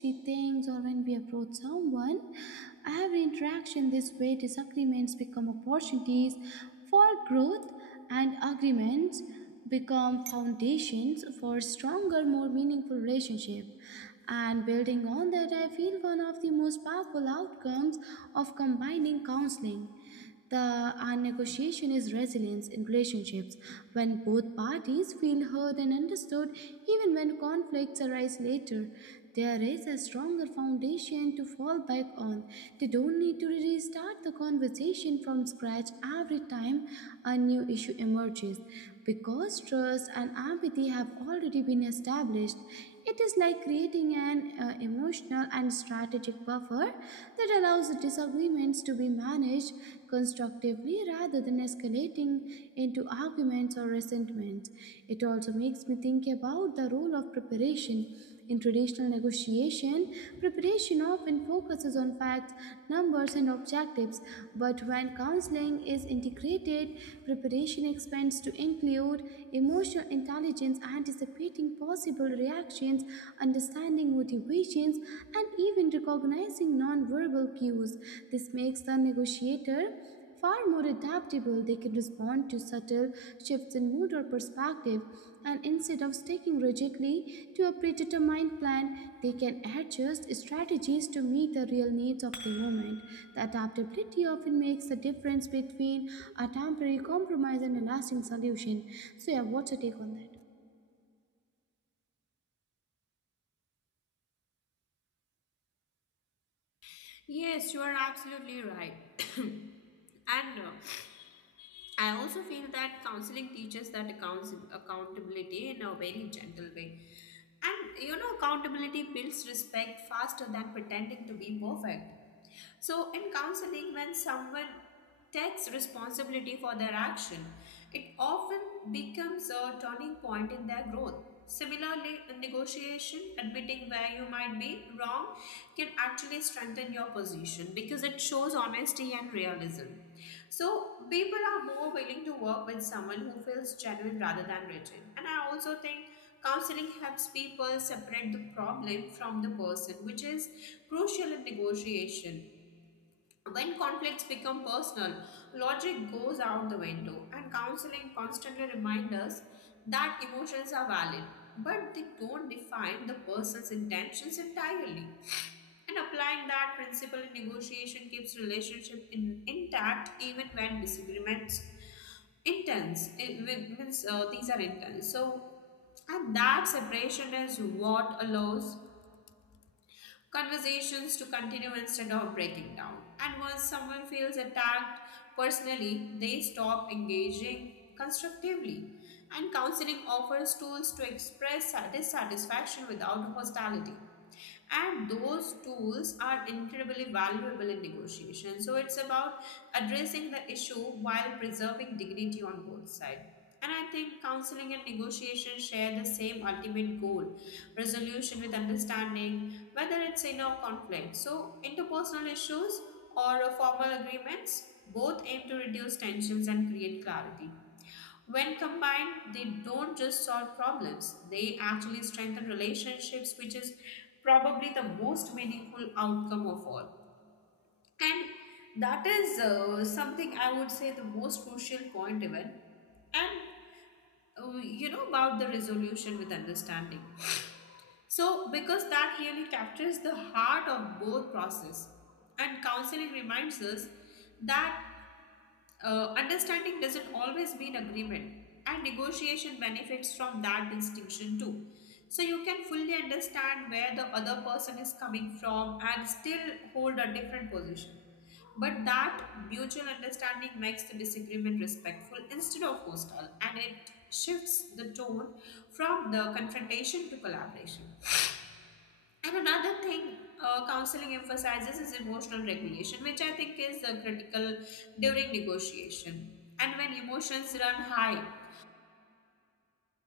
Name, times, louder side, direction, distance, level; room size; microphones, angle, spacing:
voice 1, 0.0-9.2 9.6-58.1 58.5-69.2 69.5-79.9 80.4-85.0 85.4-100.3, right 5 dB, 50° right, 0.3 m, -32 dB
sound 1, 91.9-93.4, left 1 dB, 5° right, 1.4 m, -46 dB
voice 2, 106.8-109.8 110.3-124.9 125.3-152.5 153.5-159.5 159.8-165.6 165.9-175.6 176.1-178.9 179.9-203.3 203.6-227.0 228.0-232.6 233.1-233.6 234.4-242.0 242.4-245.0 245.8-263.8 264.1-268.5 269.2-278.6, left 8 dB, 80° left, 0.4 m, -35 dB
15.0 x 12.5 x 5.6 m
head